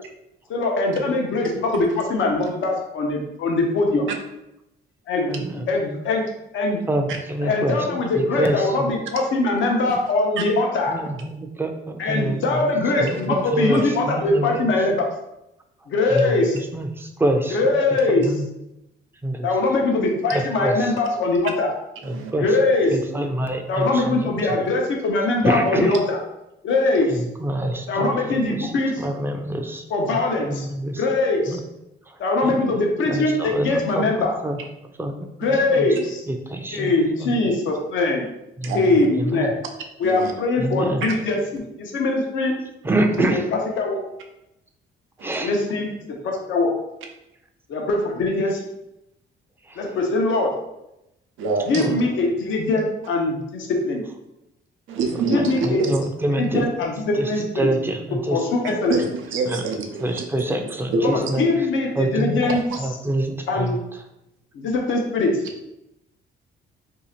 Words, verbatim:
So now, enjoying grace is not to be crossing my muscles on the on the podium. And and and and enjoy with the grace that will not be crossing my member on the altar. Enjoy the grace not to be using altar to be fighting my members. Grace, grace. That will not make me to be fighting my members on the altar. Grace. That will not make me to be aggressive to my members on the altar. Grace. That will not make me the peace for violence. Grace. That will not make me to be preaching against my members. Grace. In Jesus' name. Amen. We are praying for diligence. It's a ministry, it's a practical work. Ministry is the practical work. We are praying for diligence. Let's pray, say, Lord, give me a diligent and discipline. Give me a diligent and discipline to pursue excellence. Lord, give me the diligence and discipline spirit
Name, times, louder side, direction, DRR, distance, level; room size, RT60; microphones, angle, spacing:
voice 1, 0.5-4.1 5.1-6.2 6.5-6.8 7.4-11.0 12.0-15.1 15.9-16.6 17.5-18.3 19.4-21.7 22.4-23.0 23.7-26.2 26.6-27.2 27.9-28.9 29.9-30.7 30.9-31.6 32.2-34.3 35.4-36.2 36.7-38.3 38.7-39.5 40.0-42.5 43.3-44.0 45.4-45.9 46.2-46.7 47.7-48.6 49.8-50.5 51.7-54.0 55.3-55.8 56.4-57.7 58.3-59.0 61.0-62.6 63.5-63.8 64.5-65.3, left 2 dB, 75° left, 0 dB, 0.8 m, -22 dB
voice 2, 5.3-5.7 6.9-7.8 8.2-8.9 10.9-14.6 16.1-17.7 18.1-18.4 19.2-19.5 20.3-20.9 22.0-22.5 22.9-24.3 25.4-25.9 27.1-28.7 29.0-29.8 30.1-31.0 31.5-31.6 32.1-32.2 32.4-32.5 33.1-34.6 35.0-35.9 36.3-36.9 37.2-37.4 38.6-38.7 39.2-39.5 40.6-41.0 42.8-43.4 45.2-45.5 49.7-49.8 51.7-52.0 55.3-56.7 57.2-58.4 59.5-59.6 60.0-61.5 62.0-62.5 62.8-63.8, right 1 dB, 10° right, 4 dB, 0.5 m, -26 dB
voice 3, 22.0-22.6 26.7-27.0 34.6-34.7 35.4-35.7 38.6-39.0 40.0-40.3 41.0-41.2 45.2-45.4 51.4-52.0 54.9-56.0 58.9-61.3 62.5-62.8, right 4 dB, 85° right, 2 dB, 0.6 m, -27 dB
2.8 x 2.4 x 4.2 m, 0.87 s
cardioid pair, 90°, 20 cm